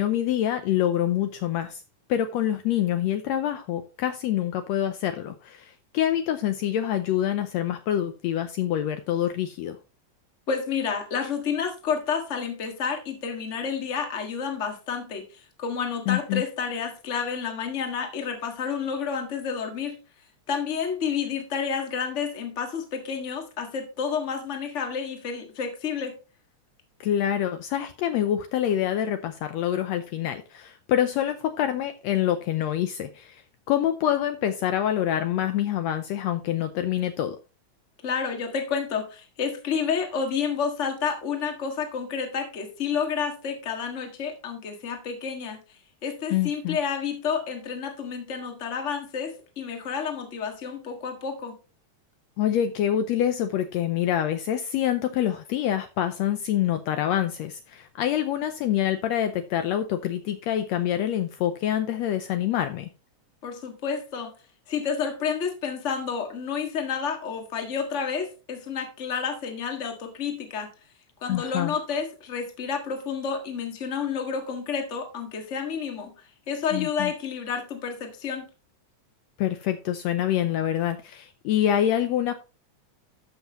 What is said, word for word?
mi día logro mucho más, pero con los niños y el trabajo casi nunca puedo hacerlo. ¿Qué hábitos sencillos ayudan a ser más productiva sin volver todo rígido? Pues mira, las rutinas cortas al empezar y terminar el día ayudan bastante, como anotar Ujú. tres tareas clave en la mañana y repasar un logro antes de dormir. También dividir tareas grandes en pasos pequeños hace todo más manejable y fel- flexible. Claro, sabes que me gusta la idea de repasar logros al final, pero suelo enfocarme en lo que no hice. ¿Cómo puedo empezar a valorar más mis avances aunque no termine todo? Claro, yo te cuento. Escribe o di en voz alta una cosa concreta que sí lograste cada noche, aunque sea pequeña. Este Ujú. simple hábito entrena tu mente a notar avances y mejora la motivación poco a poco. Oye, qué útil eso, porque mira, a veces siento que los días pasan sin notar avances. ¿Hay alguna señal para detectar la autocrítica y cambiar el enfoque antes de desanimarme? Por supuesto, si te sorprendes pensando no hice nada o fallé otra vez, es una clara señal de autocrítica. Cuando lo Ajá. notes, respira profundo y menciona un logro concreto, aunque sea mínimo. Eso ayuda a Ujú. equilibrar tu percepción. Perfecto, suena bien, la verdad. ¿Y hay alguna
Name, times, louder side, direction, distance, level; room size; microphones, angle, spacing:
voice 1, 0.0-1.8 2.1-9.8 16.1-16.4 27.0-33.4 33.7-37.4 46.3-46.8 52.4-62.9 71.3-71.8 76.7-77.1 79.4-82.3, left 11 dB, 80° left, 1.7 m, -26 dB
voice 2, 10.5-20.0 20.5-26.1 38.0-51.5 63.4-64.3 64.7-70.7 71.2-76.1 76.5-78.5, left 6 dB, 35° left, 1.3 m, -30 dB
13.0 x 5.8 x 3.0 m
omnidirectional pair, 3.4 m